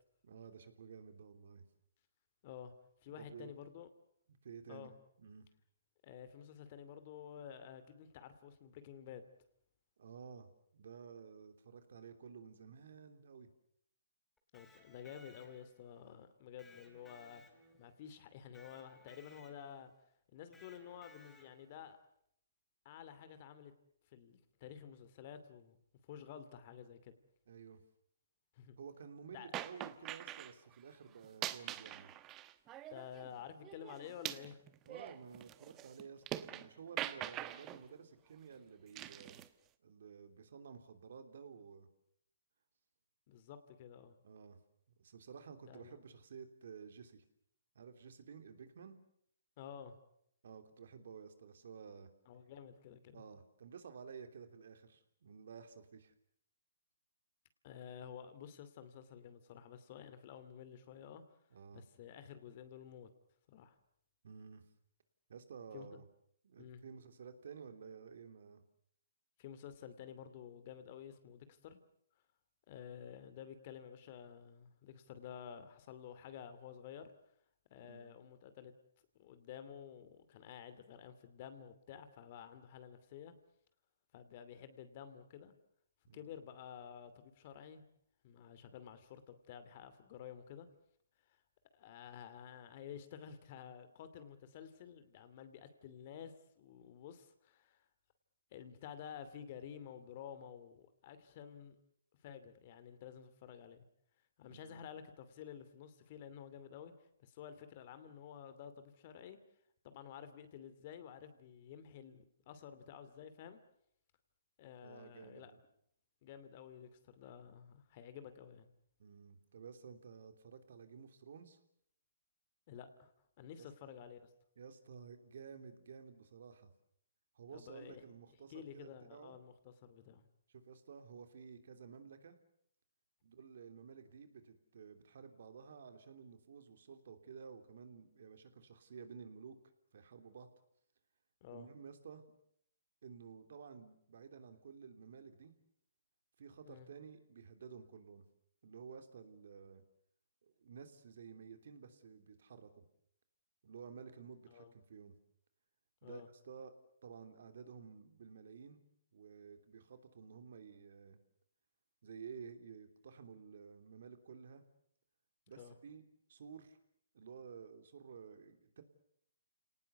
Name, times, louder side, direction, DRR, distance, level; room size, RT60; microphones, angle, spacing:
voice 1, 0.2-1.7 3.2-3.5 4.4-4.9 5.2-5.5 10.0-13.5 27.5-27.8 28.8-32.1 34.9-39.4 39.8-41.9 44.2-44.6 44.9-47.2 47.7-49.0 50.4-52.1 53.1-56.1 61.5-61.8 64.2-64.6 65.3-66.0 66.4-68.6 77.9-78.1 86.1-86.3 104.5-104.9 114.8-115.6 119.0-121.6 123.6-123.7 124.6-126.7 127.3-129.3 130.5-132.4 133.2-139.6 139.9-140.5 141.5-142.2 143.0-145.5 146.4-148.3 148.6-149.8 150.4-152.9 153.6-155.1 156.0-156.7 157.0-158.8 159.1-161.2 162.0-164.6 165.5-166.0 166.3-166.8 167.1-168.8, right 6 dB, 65° right, 8 dB, 3.1 m, -53 dB
voice 2, 3.0-3.9 4.7-4.9 6.0-9.2 14.5-17.4 17.8-19.9 20.3-22.0 22.8-23.7 24.1-25.8 26.0-27.2 28.5-28.8 29.3-29.5 32.9-34.6 43.3-44.2 45.6-46.0 49.6-50.0 52.3-53.2 57.6-61.2 61.7-63.1 63.5-63.8 65.7-65.9 66.6-66.8 69.4-71.8 72.7-77.1 77.7-78.7 79.2-83.3 84.1-85.5 86.1-87.8 88.2-90.7 91.3-91.4 91.7-97.8 98.5-101.7 102.2-103.8 104.4-106.9 107.2-109.4 109.8-113.6 114.6-115.5 116.2-118.7 122.7-123.1 123.4-124.3 127.5-128.0 128.5-130.3 141.4-141.7 146.7-146.9 154.5-154.7 156.0-156.3 165.6-165.8, left 8 dB, 40° left, 11 dB, 2.6 m, -51 dB
Electric guitar, 14.4-15.9 16.6-18.0 18.5-19.8 20.5-21.8, left 3 dB, 5° left, 3.2 m, -63 dB
sound 1, 29.5-30.5 31.2-33.3 33.6-36.7 37.0-37.8 38.9-39.5, right 13 dB, 25° right, 1.1 m, -44 dB
29.5 x 19.0 x 8.3 m, 0.70 s
hypercardioid pair, 140°, 0 cm